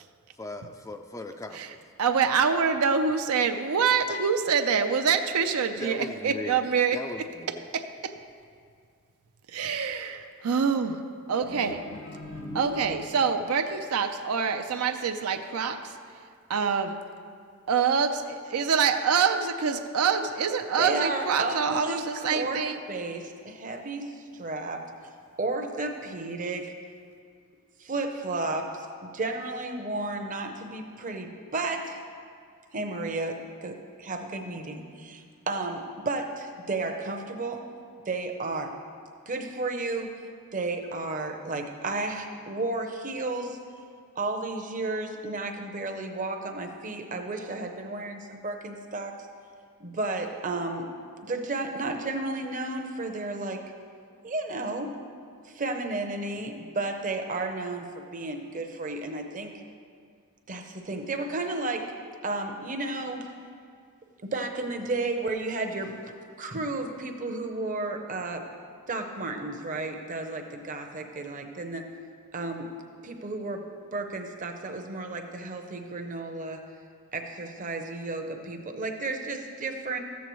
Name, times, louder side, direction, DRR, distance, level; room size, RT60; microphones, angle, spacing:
voice 1, 0.4-1.8 5.8-7.5, left 2 dB, 15° left, 5 dB, 0.3 m, -38 dB
voice 2, 2.0-7.3 7.7-8.2 9.5-11.0 11.3-11.8 12.5-16.0 16.5-17.0 17.7-22.8, right 6 dB, 80° right, 7 dB, 0.5 m, -26 dB
sound 1, 11.4-13.5, left 1 dB, 70° left, 0.9 m, -40 dB
voice 3, 20.8-22.6 22.9-24.8 25.4-26.7 27.8-32.0 32.7-37.6 38.1-38.7 39.3-40.1 40.5-43.6 44.2-49.3 49.8-50.9 51.2-53.7 54.2-55.0 55.4-59.5 60.5-62.0 62.2-63.3 64.2-66.1 66.4-68.5 68.9-71.8 72.3-72.7 73.0-73.7 73.9-76.6 77.1-80.0, right 2 dB, 35° right, 4 dB, 0.7 m, -33 dB
13.5 x 8.2 x 3.1 m, 2.2 s
head